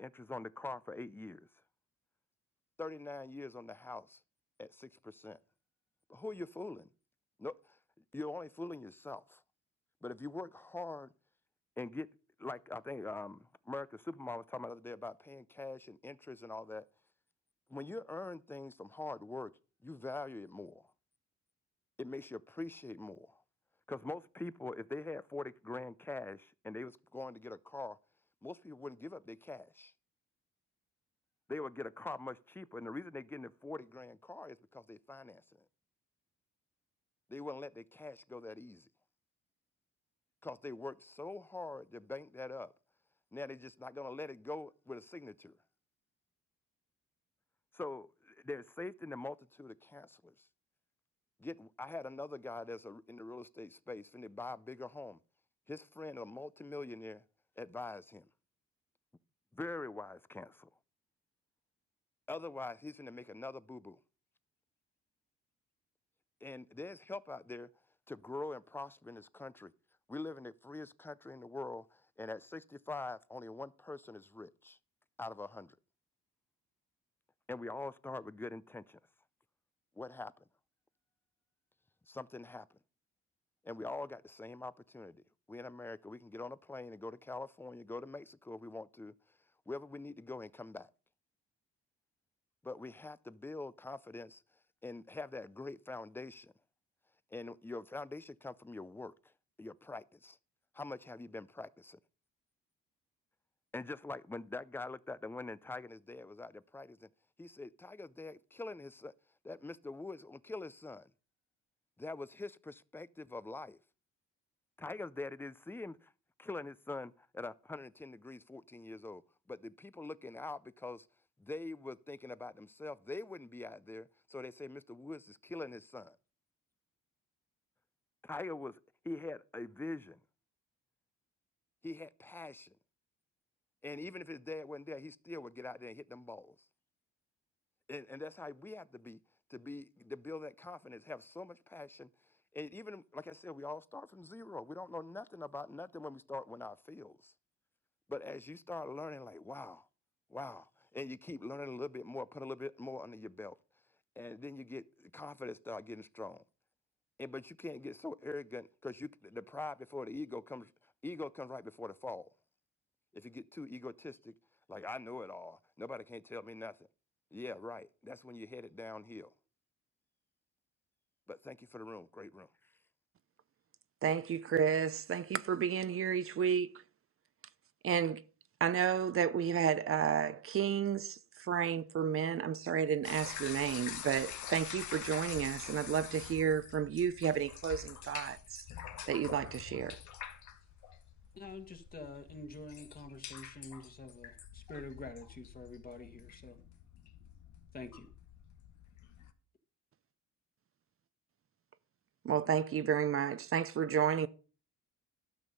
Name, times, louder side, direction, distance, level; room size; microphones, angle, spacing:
voice 1, 0.0-1.5 2.8-4.2 4.6-5.4 6.1-6.9 7.4-7.8 8.1-9.4 10.0-11.1 11.8-12.1 12.4-16.8 17.7-19.5 19.8-20.9 22.0-23.4 23.9-28.0 28.4-29.9 31.5-35.4 37.3-38.9 40.4-42.7 43.3-45.6 47.7-50.5 51.4-55.2 55.7-57.2 57.6-58.3 59.5-60.7 62.3-64.0 66.4-67.7 68.1-69.7 70.1-74.8 75.2-75.8 77.5-79.0 80.0-80.4 82.1-82.7 83.6-85.2 85.5-89.1 89.7-90.9 92.6-94.4 94.8-96.5 97.3-99.1 99.6-100.4 100.7-102.0 103.7-107.1 107.4-109.1 109.4-111.1 112.0-113.8 114.8-116.1 116.4-119.2 119.5-121.1 121.4-126.2 128.2-128.8 129.0-130.2 131.8-132.7 133.8-136.6 137.9-139.2 139.5-142.1 142.5-147.3 148.1-149.9 150.3-153.6 154.2-156.4 157.2-160.7 161.0-162.3 163.1-164.3 164.7-166.9 167.3-169.3 171.3-172.5, left 2 dB, 5° left, 0.5 m, -44 dB
voice 2, 174.0-176.7 177.8-178.2 178.6-188.6 189.1-190.0 202.2-204.3, right 8 dB, 45° right, 0.6 m, -32 dB
sound 1, 183.0-199.3, left 10 dB, 70° left, 1.1 m, -47 dB
voice 3, 191.4-196.6 197.7-198.1, left 3 dB, 30° left, 1.7 m, -48 dB
12.5 x 6.2 x 5.3 m
cardioid pair, 90°, 30 cm